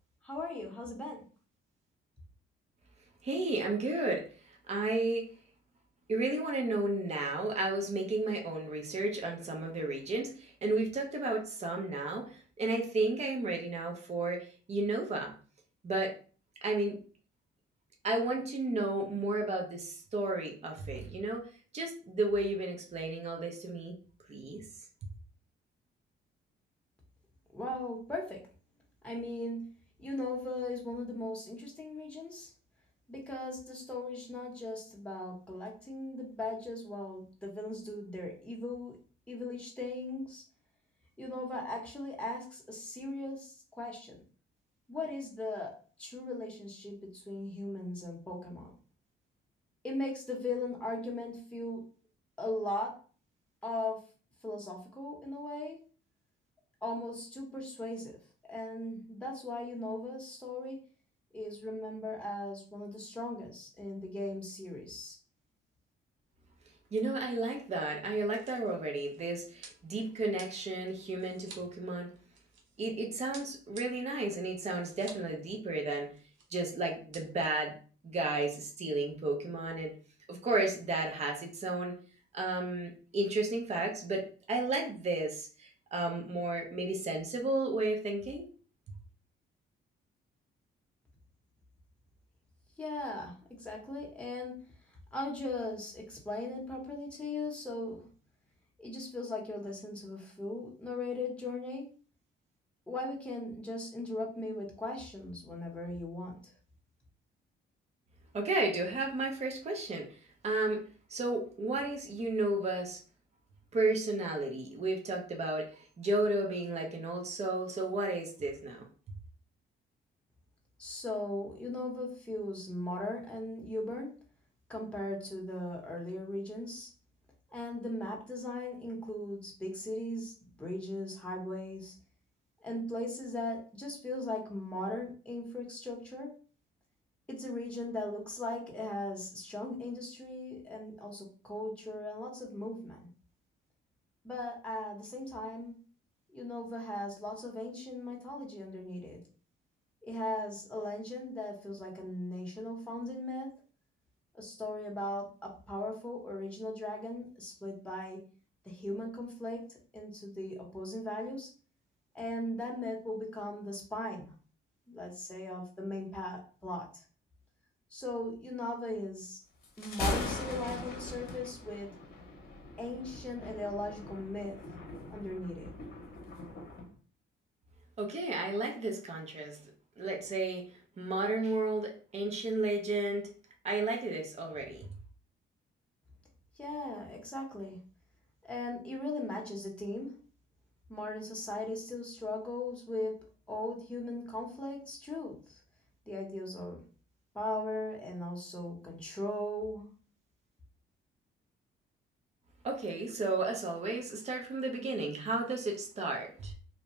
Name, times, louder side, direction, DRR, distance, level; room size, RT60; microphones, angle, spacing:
voice 1, 0.2-1.2 27.5-28.4 29.0-29.6 30.0-32.5 33.1-39.0 39.3-40.4 41.2-44.2 44.9-45.7 46.0-48.7 49.8-51.8 52.4-52.9 53.6-54.0 54.4-55.8 56.8-58.2 58.5-60.8 61.3-65.2 92.8-93.3 93.6-94.6 95.1-98.0 98.8-101.9 102.9-106.4 120.8-124.1 124.7-126.9 127.5-130.3 130.6-131.9 132.6-136.3 137.3-143.1 144.2-145.8 146.3-149.2 150.0-153.5 154.4-158.2 158.7-159.6 159.9-161.5 162.1-164.3 164.9-166.9 167.9-169.4 169.8-171.9 172.8-174.6 175.1-175.7 186.6-187.8 188.4-190.1 190.9-195.3 196.1-196.8 197.3-199.9, left 1 dB, 5° left, -2 dB, 0.9 m, -38 dB
voice 2, 3.2-5.3 6.1-15.3 15.8-16.1 16.6-17.0 18.0-21.5 21.7-23.9 24.3-24.6 66.9-72.1 72.8-76.1 76.5-77.7 78.0-79.9 80.3-81.9 82.3-88.4 108.3-110.1 110.4-113.0 113.7-118.8 178.0-179.6 180.0-180.6 181.0-183.3 183.6-184.9 202.6-206.5, right 2 dB, 35° right, 2 dB, 0.7 m, -33 dB
sound 1, 66.3-66.6 66.8-66.9 67.7-72.9 73.3-75.3 75.6-75.7 75.9-76.5 76.8-77.4, right 4 dB, 75° right, 0.8 m, -53 dB
Thunder, 169.6-176.9, left 2 dB, 50° left, 0.9 m, -40 dB
2.7 x 2.1 x 3.0 m, 0.40 s
cardioid pair, 90°, 20 cm